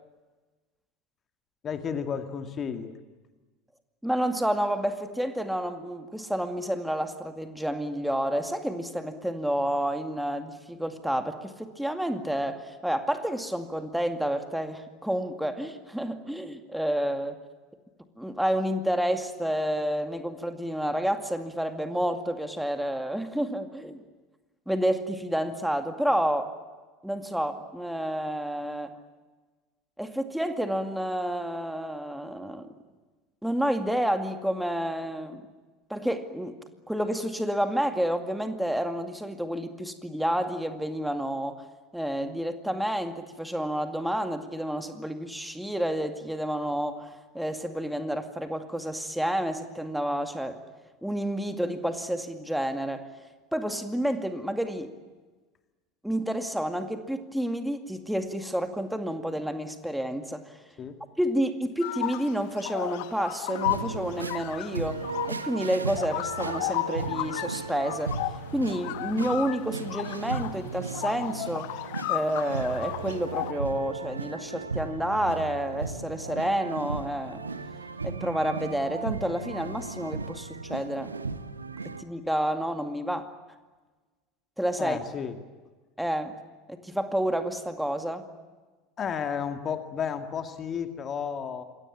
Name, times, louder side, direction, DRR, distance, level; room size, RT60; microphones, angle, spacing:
voice 1, 1.6-3.0 60.8-61.0 84.8-85.4 89.0-91.6, left 7 dB, 30° left, 7 dB, 2.2 m, -32 dB
voice 2, 4.0-17.4 18.2-24.0 24.7-26.5 27.0-28.9 30.0-32.7 33.4-35.5 35.9-36.6 36.9-41.6 41.9-50.6 51.0-53.1 53.5-54.9 56.0-60.6 61.2-68.2 68.5-77.4 78.0-81.1 81.8-83.3 84.6-85.0 86.0-86.4 86.7-88.2, equal, ahead, 7 dB, 2.2 m, -29 dB
sound 1, 61.8-73.5, left 18 dB, 55° left, 1.2 m, -34 dB
sound 2, 63.5-82.0, right 4 dB, 80° right, 1.3 m, -36 dB
28.0 x 22.5 x 8.8 m, 1.3 s
figure-of-eight pair, 75°, 0 cm